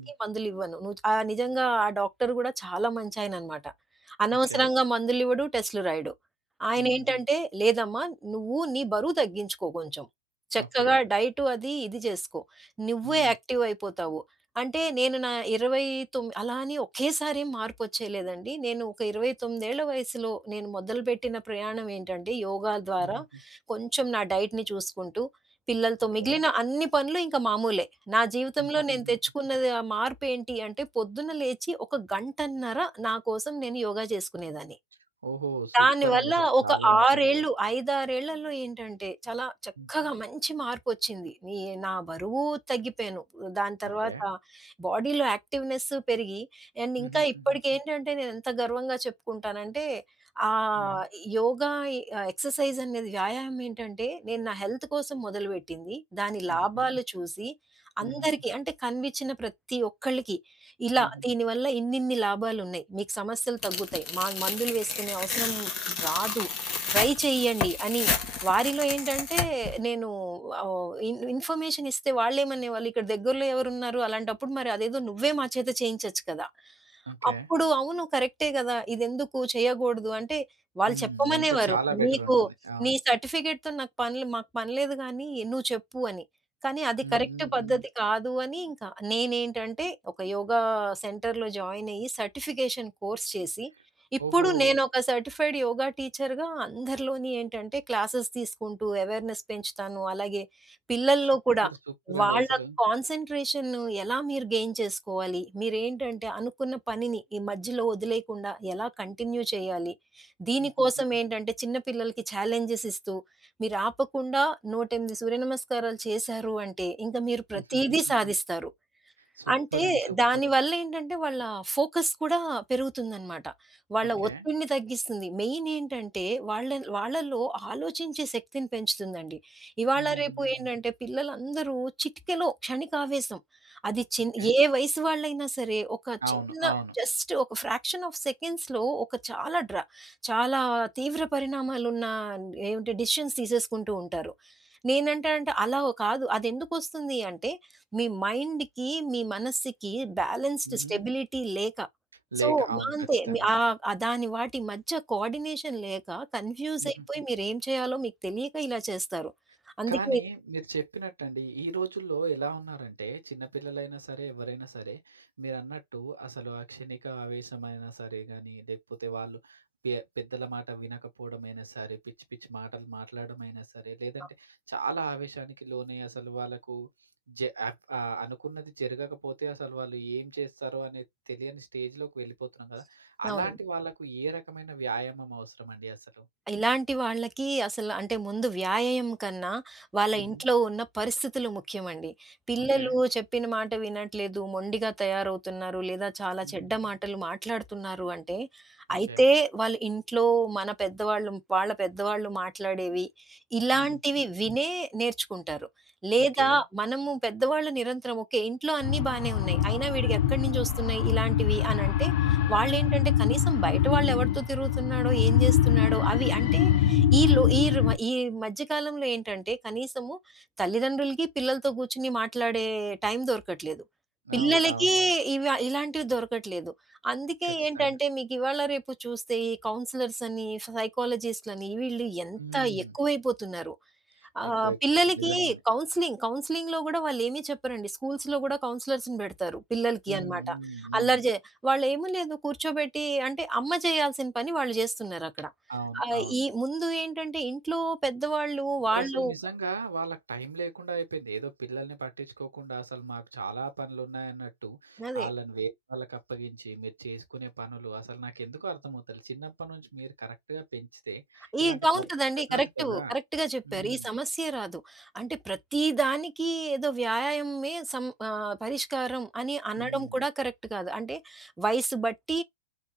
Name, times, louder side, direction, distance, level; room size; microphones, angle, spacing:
voice 1, 0.0-3.7 4.1-6.1 6.6-10.1 10.5-14.2 14.6-25.3 25.7-34.8 35.7-50.0 50.4-57.5 58.0-68.1 68.4-76.5 77.2-80.4 80.8-82.5 82.8-86.2 86.6-93.7 94.1-101.7 102.1-113.2 113.6-118.7 119.5-123.5 123.9-133.4 133.7-136.2 136.5-144.3 144.8-147.6 147.9-151.9 152.4-159.3 159.8-160.2 183.2-183.5 186.5-198.6 198.9-205.7 206.0-223.8 224.3-226.7 227.0-233.8 234.3-240.6 240.9-245.5 245.9-249.3 255.0-255.3 261.5-272.4, right 3 dB, 10° right, 0.5 m, -29 dB
voice 2, 6.8-7.2 10.6-11.0 13.0-13.3 23.0-23.2 26.2-26.4 28.6-29.1 35.2-37.4 39.8-40.1 44.0-44.3 47.0-47.6 50.8-51.1 56.5-57.0 58.0-58.3 61.0-61.2 77.1-77.5 80.9-82.9 87.0-87.8 94.2-94.7 101.6-101.8 102.1-102.8 110.6-110.9 117.5-118.0 118.2-118.3 119.4-120.2 124.2-124.5 129.9-130.7 134.4-134.6 136.2-136.9 150.7-151.0 152.3-152.9 153.2-153.5 156.8-157.1 159.9-172.0 172.5-176.9 177.3-186.3 190.1-190.4 192.6-192.9 196.4-196.7 199.1-199.2 203.7-204.0 204.5-204.6 206.2-206.6 212.8-213.4 224.2-224.9 227.4-227.9 232.4-233.0 234.6-234.8 235.1-235.6 240.1-241.2 245.7-246.3 248.9-262.0 262.5-263.1 263.6-264.1 269.7-270.2, right 5 dB, 90° right, 0.6 m, -35 dB
Tearing, 63.6-69.7, left 5 dB, 35° left, 1.1 m, -31 dB
sound 1, 208.8-218.0, left 11 dB, 50° left, 0.5 m, -24 dB
3.4 x 3.1 x 2.9 m
hypercardioid pair, 110°, 0 cm